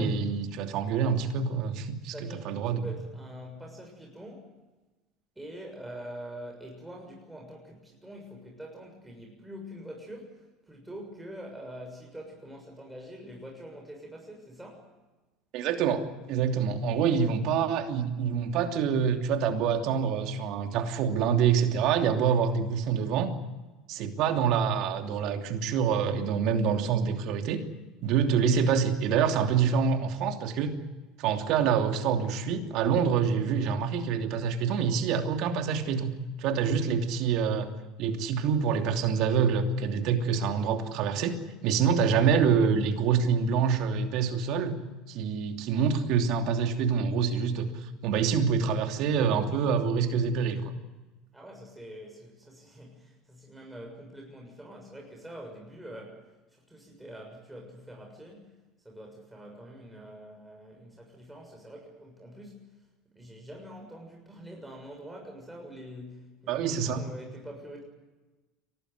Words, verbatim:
et tu vas te faire engueuler un petit peu, quoi, parce que t'as C'est-à-dire pas le que ça droit de. doit être un passage piéton et, euh, et toi, du coup, en tant que piéton, il faut que tu attendes qu'il n'y ait plus aucune voiture plutôt que euh, si toi tu commences à t'engager, les voitures vont te laisser passer, c'est ça? Exactement, exactement. En gros, ils vont pas, ils, ils vont pas te, tu vois, t'as beau attendre sur un carrefour blindé, et cetera. Il y a beau avoir des bouchons devant, c'est pas dans la, dans la culture euh, et dans, même dans le sens des priorités de te laisser passer. Et d'ailleurs, c'est un peu différent en France parce que, enfin, en tout cas, là, à Oxford où je suis, à Londres, j'ai vu, j'ai remarqué qu'il y avait des passages piétons, mais ici, il y a aucun passage piéton. Tu vois, t'as juste les petits, euh, les petits clous pour les personnes aveugles pour qu'elles détectent que c'est un endroit pour traverser. Mais sinon, t'as jamais le, les grosses lignes blanches euh, épaisses au sol qui, qui montrent que c'est un passage piéton. En gros, c'est juste, bon, bah ici, vous pouvez traverser euh, un peu à vos risques et périls, quoi. Ah ouais, ça c'est c'est- ça c'est ça c'est même euh, complètement différent. C'est vrai que ça, au début, euh, surtout si tu es habitué à tout faire à pied, ça doit te faire euh, quand même une, euh, une sacrée différence. C'est vrai qu'en plus, j'ai jamais entendu parler d'un endroit comme ça où les, les Ah oui, c'est ça. piétons n'étaient pas prioritaires.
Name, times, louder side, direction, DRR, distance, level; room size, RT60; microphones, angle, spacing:
voice 1, 0.0-2.1 2.4-2.8 15.5-23.3 23.9-27.6 28.0-30.7 31.2-36.1 36.4-37.7 38.0-41.3 41.6-44.7 45.1-50.6 66.5-67.0, right 6 dB, 60° right, 6 dB, 2.9 m, -26 dB
voice 2, 2.1-4.6 5.3-14.9 51.3-58.6 58.8-62.8 63.1-67.8, equal, 10° right, 0 dB, 6.8 m, -45 dB
24.0 x 18.5 x 9.4 m, 1.2 s
hypercardioid pair, 75°, 0 cm